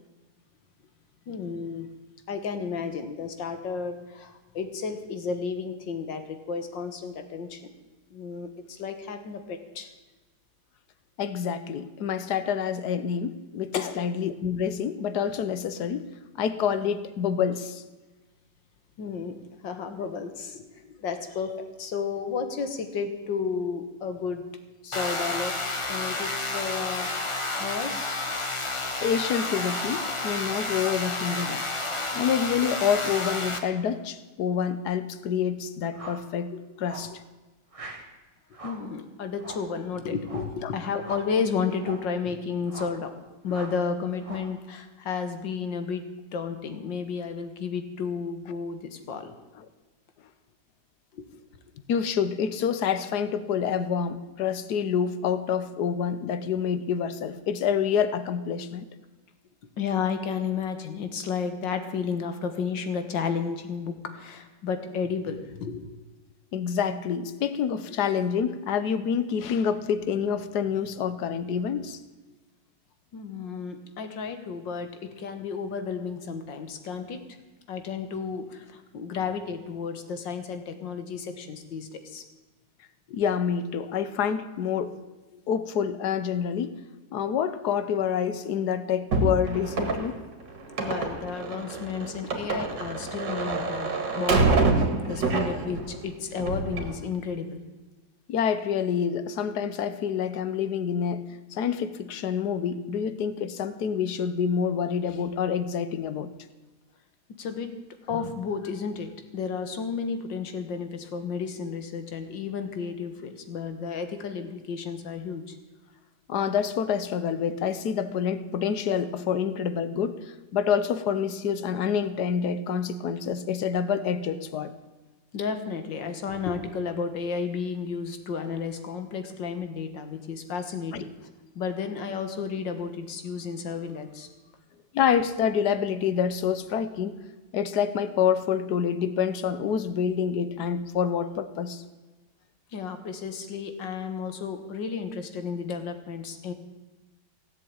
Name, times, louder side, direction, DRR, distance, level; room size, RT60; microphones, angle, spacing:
voice 1, 1.3-1.9 2.3-7.6 8.1-9.9 13.7-14.0 19.0-21.5 21.8-24.5 24.8-25.6 25.9-27.3 27.6-28.2 36.5-36.6 38.6-43.1 43.4-46.0 46.3-49.3 51.1-51.3 59.8-65.9 73.1-77.2 77.7-82.2 90.8-97.6 107.4-107.7 108.0-115.6 125.3-134.3 142.7-146.5, left 5 dB, 85° left, 8 dB, 2.1 m, -32 dB
voice 2, 11.2-16.1 16.4-17.8 29.0-31.6 32.0-36.5 36.8-37.2 40.6-40.7 49.6-49.7 51.9-58.9 66.5-72.0 83.1-85.0 85.5-86.7 87.1-90.2 98.3-101.2 101.5-106.3 116.3-124.7 130.9-131.0 134.9-137.1 137.5-141.8, left 7 dB, 65° left, 13 dB, 1.4 m, -27 dB
sound 1, 24.9-33.6, left 2 dB, 20° left, 1.0 m, -30 dB
sound 2, 35.9-36.3 36.8-37.2 37.7-38.1 38.5-38.9 39.4-39.8 40.2-40.6 41.0-41.4 41.8-42.1 42.7-43.0 43.5-43.8 44.2-44.6, right 3 dB, 20° right, 1.3 m, -42 dB
sound 3, 89.1-96.0 96.3-96.9, right 3 dB, 75° right, 2.5 m, -26 dB
16.5 x 7.6 x 8.7 m, 1.2 s
omnidirectional pair, 1.9 m